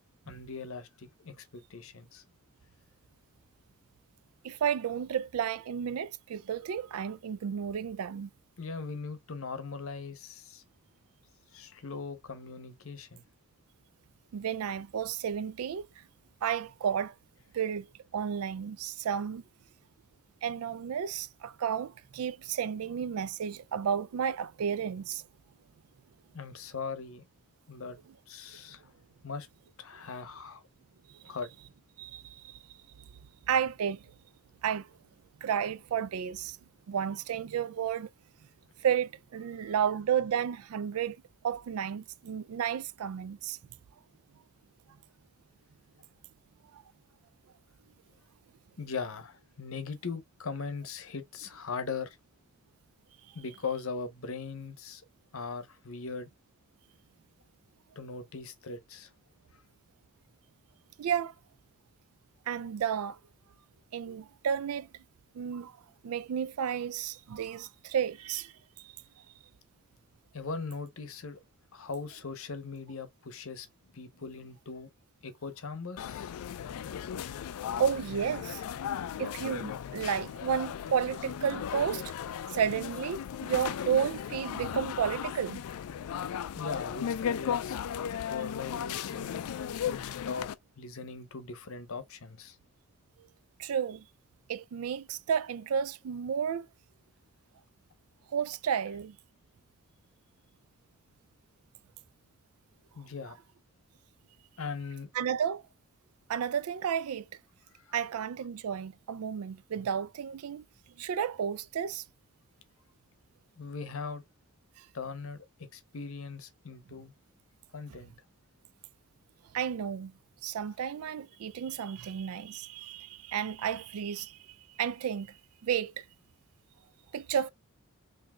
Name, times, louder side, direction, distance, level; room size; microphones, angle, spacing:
voice 1, 0.3-2.2 8.6-10.6 11.5-13.2 26.3-27.3 27.7-28.0 28.3-28.9 29.2-29.5 29.8-30.6 31.2-31.5 39.6-39.8 48.8-52.2 53.3-55.0 55.3-56.3 58.0-59.1 59.5-59.6 70.3-71.4 71.7-73.7 73.9-74.9 75.2-76.3 86.2-87.8 88.3-90.5 90.8-92.6 103.0-103.4 104.6-105.1 107.7-108.0 113.6-114.2 114.9-117.1 117.7-118.1, left 4 dB, 70° left, 0.8 m, -40 dB
voice 2, 4.4-8.3 14.3-16.0 16.4-17.1 17.5-17.9 18.1-19.4 20.4-25.2 31.1-31.2 32.0-32.6 33.5-34.0 34.6-34.9 35.4-36.6 36.9-38.1 38.8-41.2 41.4-43.6 46.7-46.8 61.0-61.3 62.5-63.2 63.9-64.9 65.3-65.8 66.0-68.5 68.8-68.9 77.8-78.6 79.2-82.1 82.5-85.6 93.6-94.1 94.5-96.7 98.3-99.2 105.1-105.6 106.3-107.3 107.9-110.6 111.0-112.0 114.8-114.9 117.9-118.0 119.5-120.1 120.4-124.4 124.8-125.4 125.6-126.0 127.1-127.5, right 8 dB, 80° right, 0.4 m, -32 dB
sound 1, 76.0-90.5, left 8 dB, 85° left, 0.3 m, -36 dB
5.8 x 2.6 x 2.3 m
head